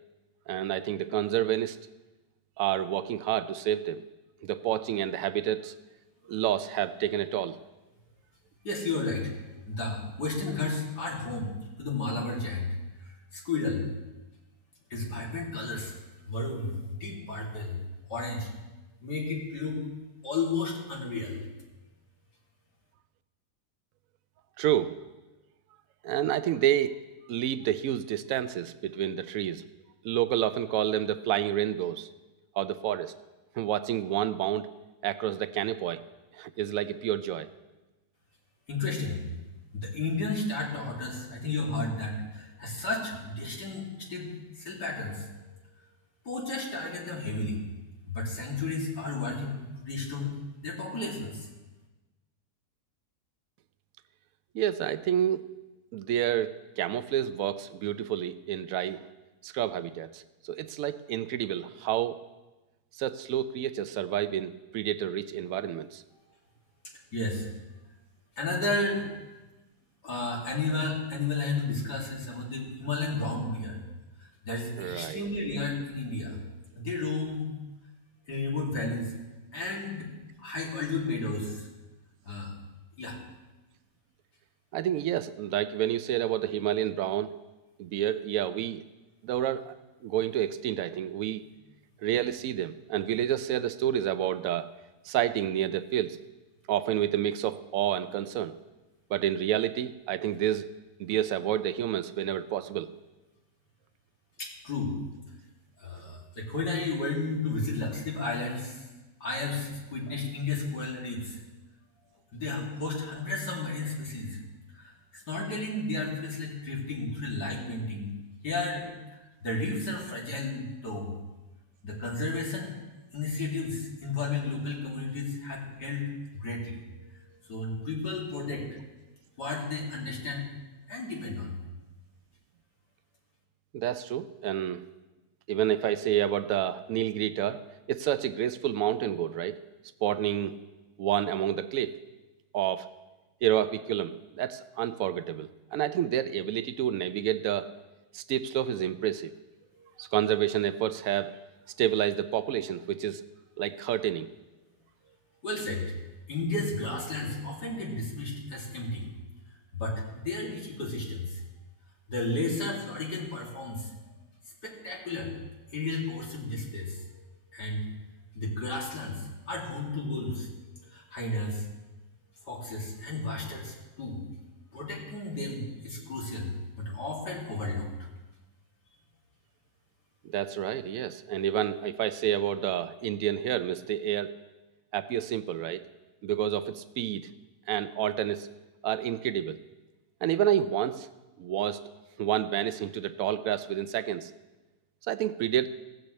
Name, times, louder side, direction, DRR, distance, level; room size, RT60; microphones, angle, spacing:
voice 1, 0.5-1.8 2.6-4.0 4.4-5.7 6.3-7.6 24.6-25.0 26.0-29.6 30.0-32.1 32.6-33.1 33.5-34.7 35.0-36.0 36.3-37.5 54.5-55.4 55.9-59.1 59.4-62.2 62.9-66.0 74.8-75.2 84.7-87.3 87.8-88.8 89.2-89.7 90.0-91.4 92.0-94.7 95.0-96.2 96.7-98.6 99.1-100.7 101.0-102.9 133.7-134.9 135.5-139.6 140.0-140.5 141.0-142.0 142.5-142.9 143.4-147.7 148.1-149.3 150.0-151.3 151.8-153.3 153.6-154.3 180.2-184.3 184.9-185.8 186.2-187.3 187.7-188.5 188.8-189.6 190.2-191.1 191.4-191.8 192.2-194.3 195.0-195.7, right 11 dB, 65° right, 13 dB, 0.9 m, -29 dB
voice 2, 8.7-9.3 9.7-11.5 11.8-12.7 13.0-13.9 14.9-15.9 16.3-17.8 18.1-18.5 19.0-19.8 20.2-21.5 38.7-39.3 39.7-44.3 44.6-45.3 46.3-47.6 48.1-50.3 50.6-51.5 67.1-67.5 68.4-69.1 70.0-73.8 74.4-76.4 76.8-77.6 78.3-79.1 79.5-80.1 80.4-81.7 82.3-82.5 83.0-83.2 91.4-91.5 104.4-104.9 105.8-108.8 109.2-111.4 112.3-114.4 114.7-118.2 118.4-118.9 119.4-121.1 121.8-122.8 123.1-127.1 127.5-128.7 129.4-130.5 130.9-131.6 149.8-149.9 155.4-155.9 156.3-159.1 159.7-161.4 162.1-163.9 164.6-165.4 165.7-167.2 167.5-167.9 168.4-170.5 170.9-171.7 172.5-174.2 174.7-177.9, left 3 dB, 85° left, -3 dB, 3.4 m, -33 dB
16.5 x 15.0 x 3.2 m, 1.1 s
omnidirectional pair, 1.7 m